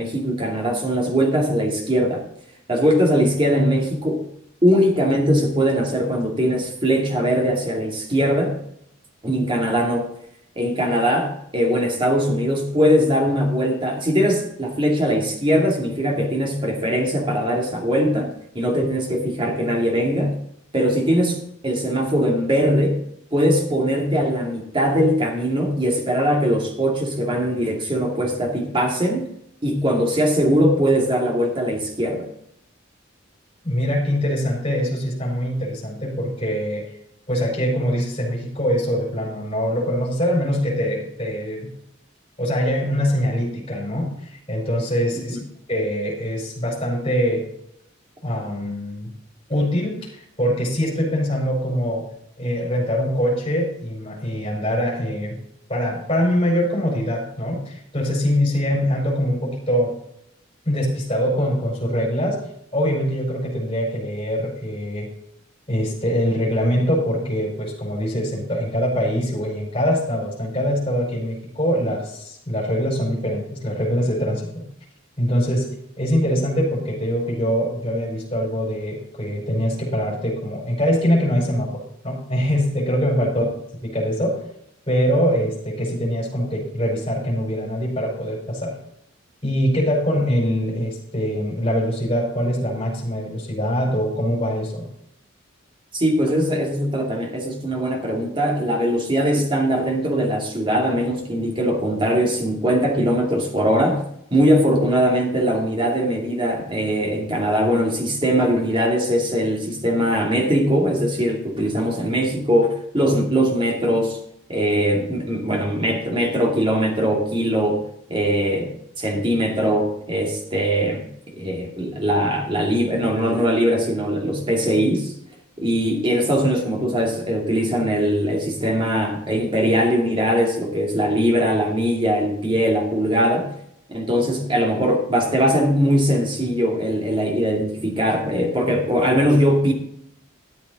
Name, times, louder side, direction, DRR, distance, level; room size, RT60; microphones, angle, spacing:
voice 1, 0.0-2.3 2.7-4.3 4.6-8.6 9.2-10.1 10.6-20.3 20.7-21.4 21.6-23.0 23.3-29.3 29.6-32.3 45.3-45.4 83.2-83.5 95.9-104.0 104.3-114.2 114.5-121.0 121.3-125.1 125.6-133.5 133.9-139.7, equal, 25° right, 1 dB, 2.4 m, -21 dB
voice 2, 33.6-36.9 37.3-41.7 42.4-45.4 45.7-47.4 48.2-49.1 49.5-52.1 52.4-55.4 55.7-59.9 60.6-62.4 62.7-65.1 65.7-74.6 75.2-75.7 76.0-83.4 83.8-84.4 84.9-88.8 89.4-94.9, equal, 30° left, -3 dB, 4.9 m, -23 dB
13.0 x 8.7 x 4.0 m, 0.74 s
head